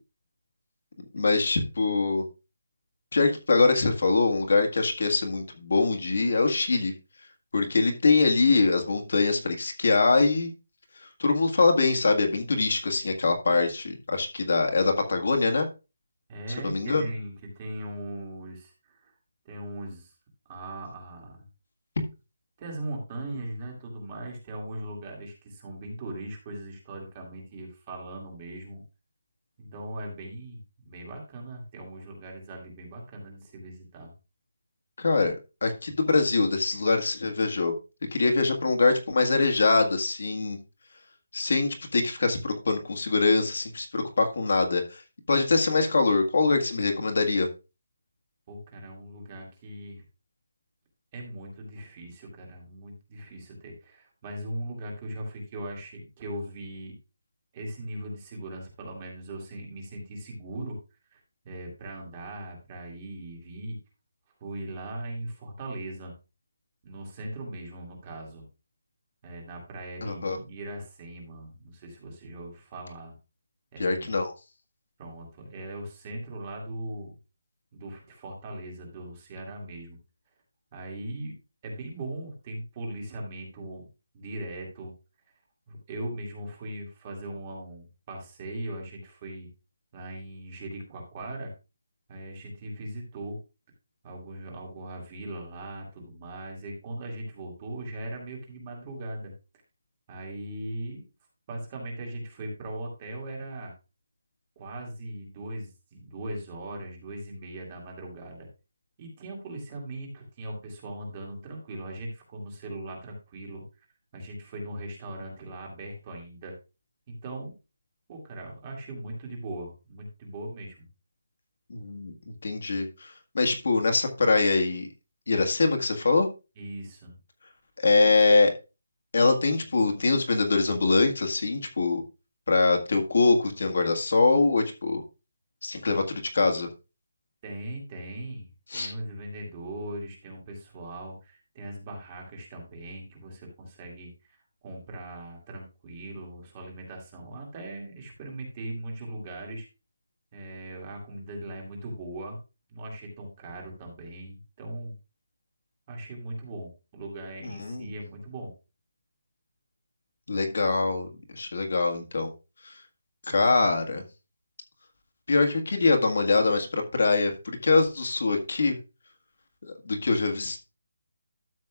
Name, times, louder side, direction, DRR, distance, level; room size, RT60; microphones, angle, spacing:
voice 1, 1.1-2.2 3.1-6.9 7.5-10.5 11.2-15.7 16.6-17.0 35.0-35.3 35.6-37.7 38.1-40.6 41.3-45.0 45.3-47.5 70.0-70.4 73.8-74.3 121.7-122.1 122.4-124.9 125.3-126.3 127.8-128.5 129.1-132.0 132.5-135.0 135.6-136.7 138.7-138.9 157.4-157.9 160.3-161.1 161.3-162.3 162.6-162.7 163.3-164.0 165.3-168.7 169.8-170.6, left 3 dB, 55° left, 4 dB, 1.7 m, -23 dB
voice 2, 16.3-19.1 19.4-20.1 20.5-21.5 22.6-28.8 29.6-34.1 48.5-50.0 51.1-56.9 57.5-60.8 61.1-63.8 64.4-66.1 66.8-68.5 69.2-73.1 73.7-74.2 75.0-77.1 77.7-80.0 80.7-81.4 81.6-83.9 84.1-84.9 85.7-89.5 89.9-91.5 92.1-93.4 94.0-99.3 100.1-101.0 101.5-103.7 104.6-108.5 109.0-113.6 114.1-116.5 117.1-117.5 118.1-120.9 126.6-127.2 137.4-149.7 150.3-152.4 152.7-154.9 155.9-158.5, right 1 dB, 20° right, 0 dB, 2.3 m, -39 dB
12.5 x 7.2 x 2.4 m, 0.29 s
hypercardioid pair, 180°, 0 cm